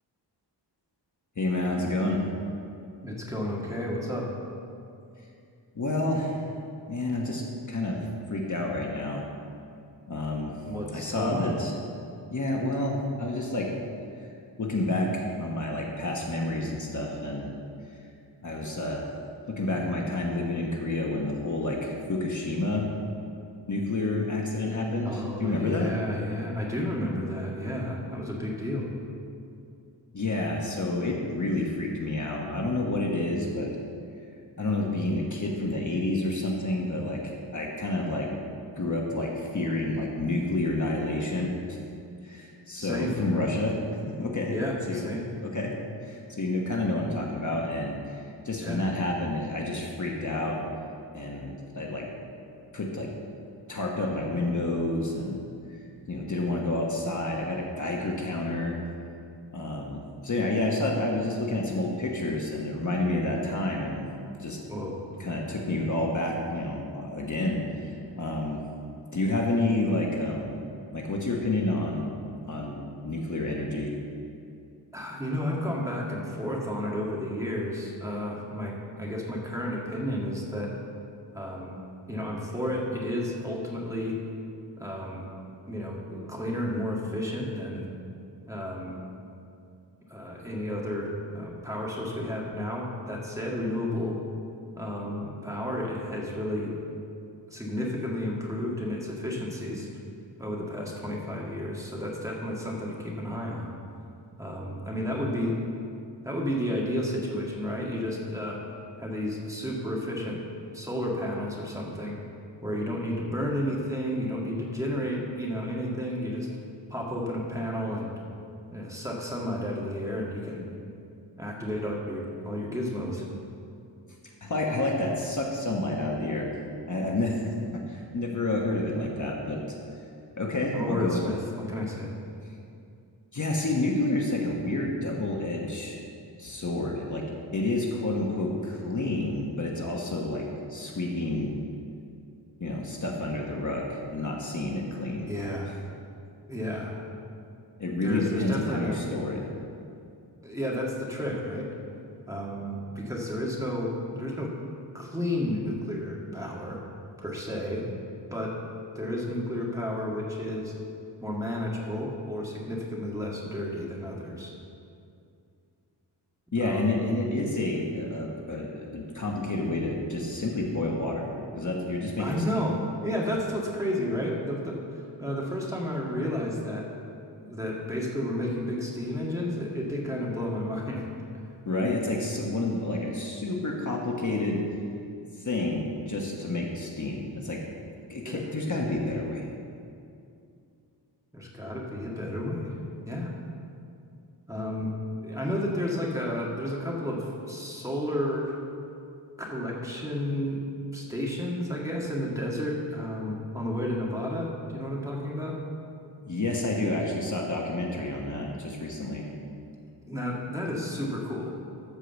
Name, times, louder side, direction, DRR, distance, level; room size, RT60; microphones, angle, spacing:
voice 1, 1.4-2.2 5.7-6.4 6.9-7.4 7.7-9.2 10.1-10.6 10.9-11.7 12.3-13.7 14.6-17.5 18.4-19.0 19.5-22.9 23.7-25.9 30.1-33.8 34.6-37.2 37.5-38.3 38.8-41.8 42.2-43.8 44.2-44.5 44.9-45.1 45.4-45.7 46.0-50.6 51.1-52.1 52.7-53.1 53.7-55.8 56.1-58.8 59.5-64.0 64.4-64.6 65.2-68.6 69.1-70.5 70.9-72.1 72.5-73.9 124.4-126.5 126.9-129.8 130.4-131.2 133.3-136.0 136.4-137.2 137.5-141.5 142.6-145.3 147.8-149.4 166.5-171.3 171.6-172.6 181.6-184.6 185.4-187.6 188.1-189.5 206.3-209.3, left 2 dB, 45° left, -1 dB, 1.3 m, -29 dB
voice 2, 3.0-4.3 10.7-11.5 25.0-28.9 42.8-43.1 44.5-45.2 48.6-48.8 64.7-65.0 74.9-80.8 81.3-81.8 82.1-84.2 84.7-85.2 85.7-87.8 88.5-89.0 90.1-94.2 94.8-96.7 97.5-99.9 100.4-103.7 104.4-105.6 106.2-108.6 109.0-110.4 110.7-112.1 112.6-116.5 116.9-118.1 118.7-120.7 121.4-123.3 130.7-131.4 131.7-132.1 145.3-145.7 146.5-146.9 148.0-149.0 150.4-151.7 152.3-154.5 154.9-156.8 157.2-157.8 158.3-158.5 159.0-160.7 161.2-164.5 166.6-167.0 172.2-174.8 175.2-176.9 177.4-181.1 188.2-188.4 191.3-192.7 193.1-193.3 194.5-195.0 195.2-198.6 199.4-200.6 200.9-205.6 210.1-211.5, left 1 dB, 5° right, -3 dB, 1.9 m, -32 dB
13.0 x 4.9 x 7.0 m, 2.4 s
wide cardioid pair, 105°, 43 cm